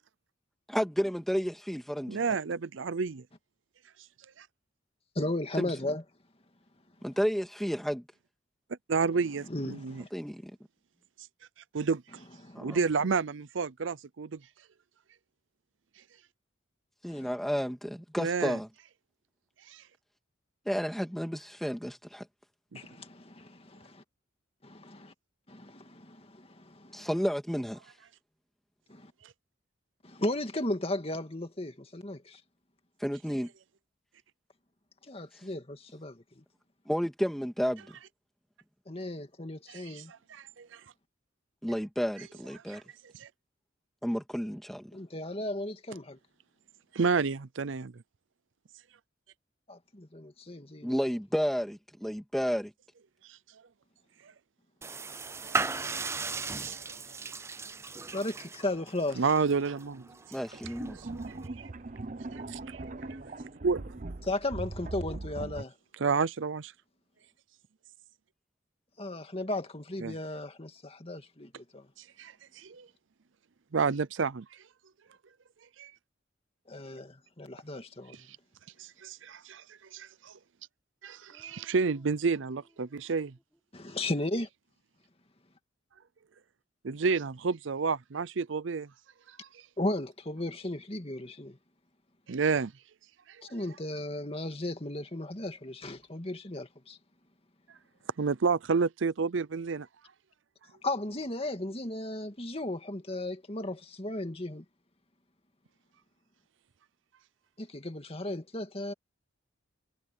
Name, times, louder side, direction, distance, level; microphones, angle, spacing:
voice 1, 0.7-2.2 5.6-5.7 7.0-8.0 10.1-10.5 12.5-12.8 17.0-18.7 20.7-22.3 26.9-27.8 33.0-33.5 36.9-37.9 41.6-42.8 44.0-44.9 50.8-52.7 60.3-61.0 81.3-81.7, equal, ahead, 2.2 m, -31 dB
voice 2, 2.1-3.2 4.4-4.5 8.9-10.0 11.7-12.0 12.6-14.4 18.2-18.6 19.7-19.8 39.7-40.0 40.3-40.8 42.7-42.8 43.1-43.3 46.9-47.9 55.5-55.6 56.6-57.0 59.2-60.1 60.9-61.7 62.3-63.2 63.6-64.0 66.0-66.7 70.0-70.2 72.2-72.9 73.7-74.4 75.8-75.9 78.8-79.6 79.9-80.3 81.0-83.3 86.8-88.9 92.3-92.7 98.2-99.9, right 5 dB, 75° right, 0.6 m, -30 dB
voice 3, 5.2-6.0 9.5-10.1 12.4-12.7 17.1-17.3 22.7-24.0 24.6-25.1 25.5-27.1 28.9-29.1 30.0-32.4 35.1-36.4 38.9-40.1 44.9-46.2 49.7-50.9 58.1-59.3 64.2-65.7 69.0-71.9 76.7-78.2 83.7-84.5 89.8-91.6 93.5-97.0 100.8-104.6 107.6-108.9, left 1 dB, 30° left, 2.1 m, -35 dB
sound 1, 54.8-61.5, right 4 dB, 15° right, 0.4 m, -37 dB
sound 2, 59.1-59.2 60.5-65.6, right 2 dB, 40° right, 0.7 m, -40 dB
head